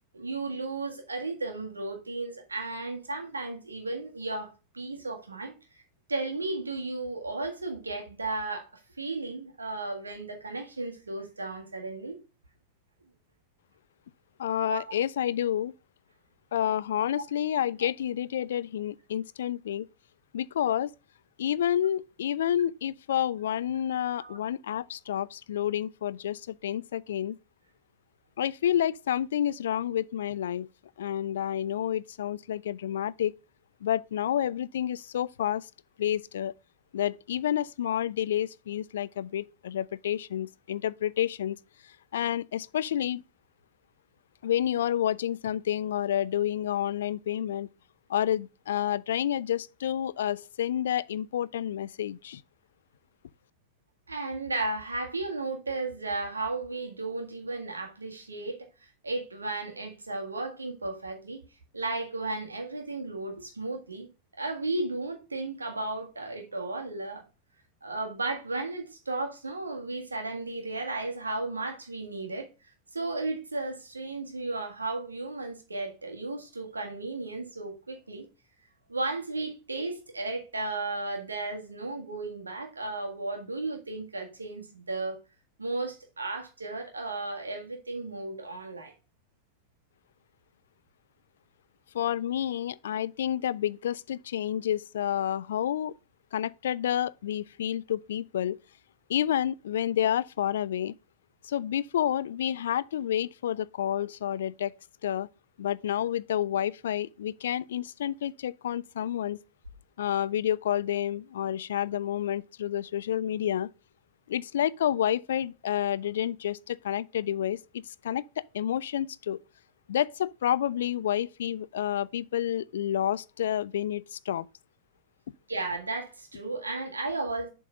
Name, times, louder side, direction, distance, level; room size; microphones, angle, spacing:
voice 1, 0.1-5.8 6.1-8.7 9.0-12.2 14.7-14.9 24.1-24.4 54.1-61.4 61.7-64.1 64.3-67.2 67.8-72.5 72.9-78.3 78.9-85.2 85.6-88.9 125.5-127.5, right 2 dB, 75° right, 1.7 m, -34 dB
voice 2, 14.4-15.7 16.5-19.9 20.3-20.9 21.4-27.4 28.4-30.7 31.0-33.3 33.8-35.7 36.0-36.5 36.9-41.6 42.1-43.2 44.4-47.7 48.1-52.4 91.9-95.9 96.3-98.6 99.1-100.9 101.4-104.7 105.0-105.3 105.6-109.4 110.0-113.7 114.3-117.6 118.0-119.4 119.9-124.5, left 10 dB, 60° left, 0.3 m, -29 dB
7.3 x 3.9 x 5.3 m
figure-of-eight pair, 90°, 0 cm